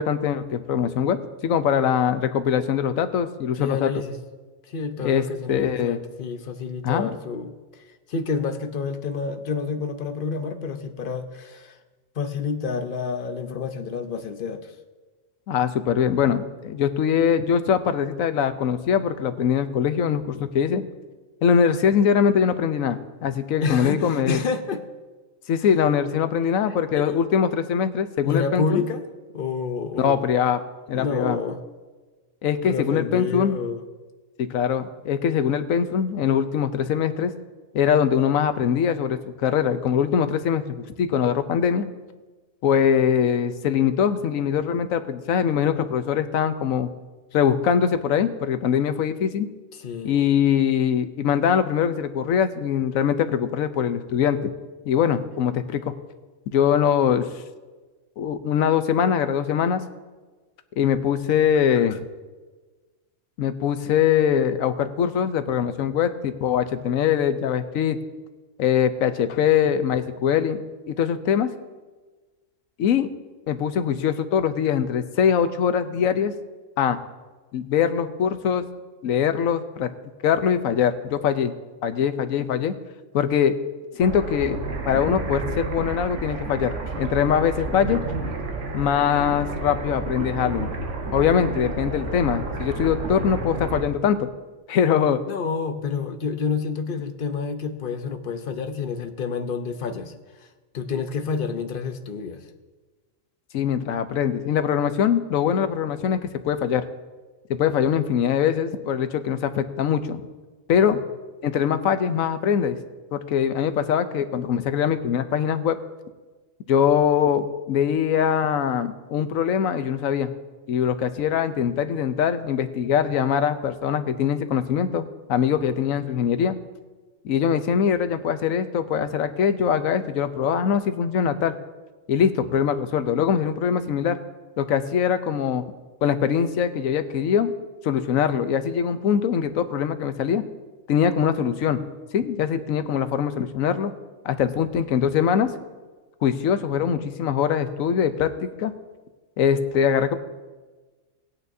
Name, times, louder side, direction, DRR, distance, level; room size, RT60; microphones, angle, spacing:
voice 1, 0.0-3.9 5.0-5.2 5.5-6.0 6.8-7.1 15.5-20.8 21.4-24.4 25.5-28.8 30.0-30.6 30.9-31.4 32.4-33.6 34.4-37.3 37.7-41.9 42.6-46.9 47.3-49.5 50.0-54.5 54.8-55.9 56.5-57.3 58.2-59.8 60.8-62.0 63.4-68.0 68.6-70.6 70.9-71.5 72.8-73.1 73.5-76.3 76.8-77.0 77.5-78.6 79.0-79.9 80.2-81.5 81.8-82.7 83.1-83.6 83.9-84.6 84.8-88.0 88.7-90.7 91.1-94.3 94.7-95.2 103.5-106.2 106.4-106.8 107.5-110.2 110.7-111.0 111.4-112.8 113.1-115.8 116.7-120.3 120.7-126.6 127.2-131.6 132.1-134.2 134.6-135.6 136.0-137.5 137.8-140.4 140.9-141.8 142.1-143.9 144.2-145.5 146.2-148.7 149.4-150.1, left 8 dB, 90° left, 10 dB, 1.1 m, -22 dB
voice 2, 3.5-4.1 4.6-11.8 12.2-14.7 23.6-24.8 26.7-27.2 28.2-29.0 29.3-30.3 30.9-31.6 32.6-33.8 49.7-50.2 95.1-100.5 100.7-102.5 110.9-111.0, left 5 dB, 45° left, 8 dB, 0.8 m, -29 dB
sound 1, 84.0-93.9, right 3 dB, 65° right, 1.6 m, -30 dB
19.0 x 8.8 x 2.7 m, 1.3 s
omnidirectional pair, 1.4 m